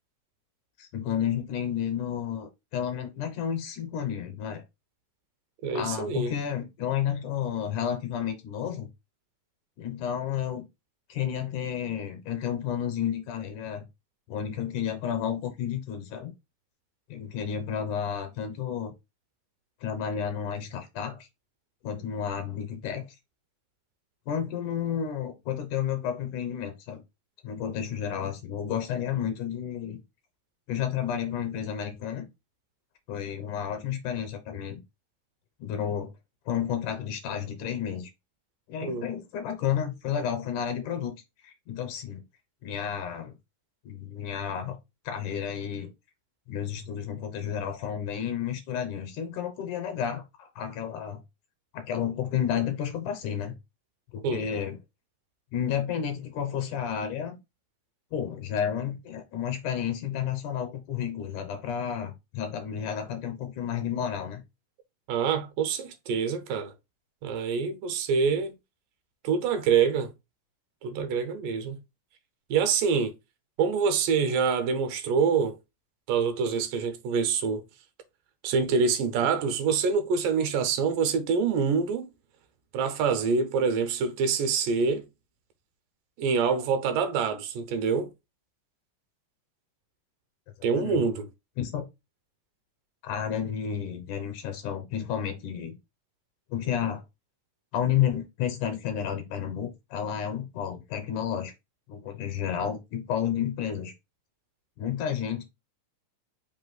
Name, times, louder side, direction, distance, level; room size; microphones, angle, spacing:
voice 1, 0.8-4.6 5.7-8.9 9.8-10.7 11.1-13.9 14.3-16.3 17.1-18.9 19.8-21.3 21.8-23.1 24.3-27.0 27.4-30.0 30.7-32.3 33.1-34.8 35.6-36.1 36.5-38.1 38.7-41.2 41.4-42.2 42.6-43.4 43.9-44.8 45.1-45.9 46.5-51.2 51.7-53.6 54.1-54.8 55.5-57.4 58.1-64.4 90.8-91.0 91.6-91.9 93.0-95.8 96.5-97.0 97.7-101.5 101.9-103.9 104.8-105.5, left 9 dB, 75° left, 2.0 m, -31 dB
voice 2, 5.6-6.4 38.8-39.1 54.2-54.4 65.1-66.7 67.2-68.5 69.2-70.1 70.8-71.8 72.5-73.1 73.6-75.6 76.1-77.6 78.4-82.1 82.7-85.1 86.2-88.1 90.6-91.3, right 5 dB, 80° right, 2.4 m, -26 dB
5.3 x 2.5 x 3.9 m
omnidirectional pair, 3.9 m